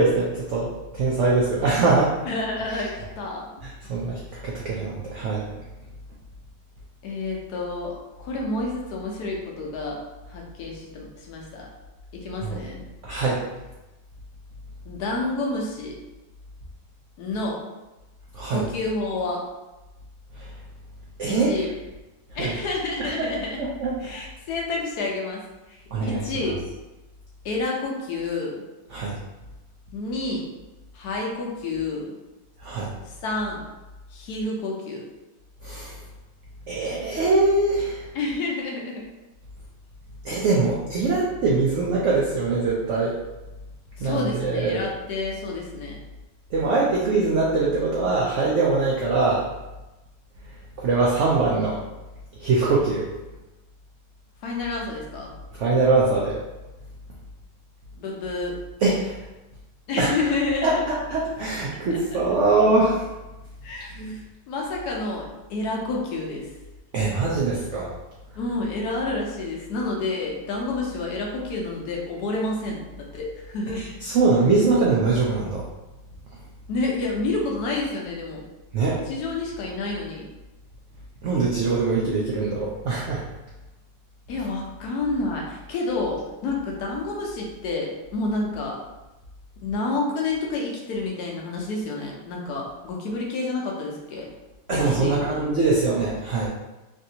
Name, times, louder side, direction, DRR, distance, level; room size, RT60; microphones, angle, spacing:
voice 1, 0.0-2.1 3.9-5.5 12.4-12.6 13.0-13.4 18.3-18.7 20.4-20.5 21.2-21.7 22.4-22.5 23.0-23.1 23.6-24.0 25.9-26.3 28.9-29.2 32.6-32.9 35.6-36.0 36.7-38.1 40.2-43.2 44.0-44.8 46.5-49.4 50.8-51.8 52.4-53.1 55.6-56.4 58.8-59.1 60.0-60.1 60.6-63.1 64.0-64.1 66.9-67.9 73.7-75.7 78.7-79.0 81.2-83.2 94.7-96.5, right 3 dB, 85° right, -4 dB, 0.6 m, -22 dB
voice 2, 2.2-3.5 7.0-10.0 10.3-11.7 12.1-12.8 14.8-15.9 17.2-17.6 18.5-19.4 21.2-21.7 22.3-23.6 24.0-25.4 25.7-26.6 27.4-28.6 29.9-30.4 30.9-32.1 33.0-33.6 34.1-35.0 38.1-39.0 44.0-46.0 54.4-55.3 58.0-58.6 59.9-60.8 61.9-62.0 63.6-66.5 68.4-73.8 76.7-78.5 79.1-80.3 84.3-88.8 89.6-94.3 94.7-95.5, left 3 dB, 70° left, -1 dB, 1.1 m, -29 dB
3.2 x 2.6 x 2.7 m, 1.0 s
omnidirectional pair, 1.9 m